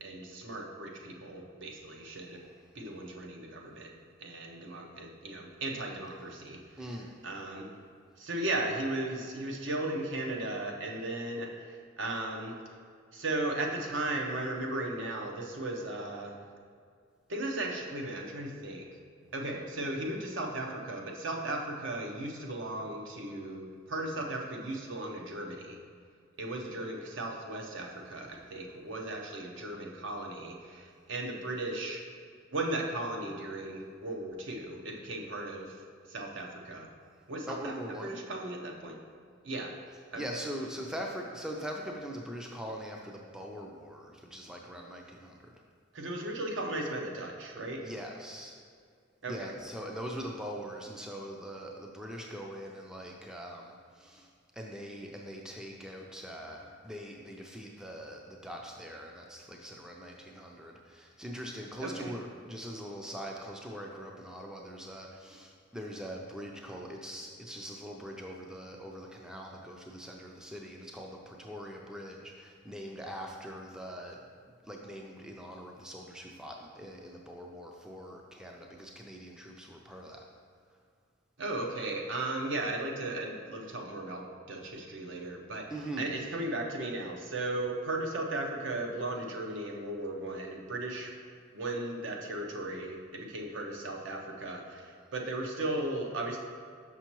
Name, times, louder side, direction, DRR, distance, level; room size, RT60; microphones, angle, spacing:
voice 1, 0.0-2.4 2.7-3.9 4.2-7.7 8.2-12.6 13.1-16.4 17.3-18.9 19.3-25.8 26.4-32.0 32.5-35.8 36.1-36.9 37.3-39.0 39.4-39.7 40.1-40.2 45.9-47.9 49.2-49.4 61.8-62.1 81.4-91.1 91.5-96.4, right 2 dB, 65° right, 1 dB, 0.7 m, -36 dB
voice 2, 6.8-7.2 37.5-38.2 40.1-45.5 47.8-48.5 49.3-54.3 54.5-74.2 74.6-80.2 85.7-86.1, equal, 5° right, 0 dB, 0.4 m, -42 dB
5.9 x 5.6 x 3.0 m, 2.1 s
head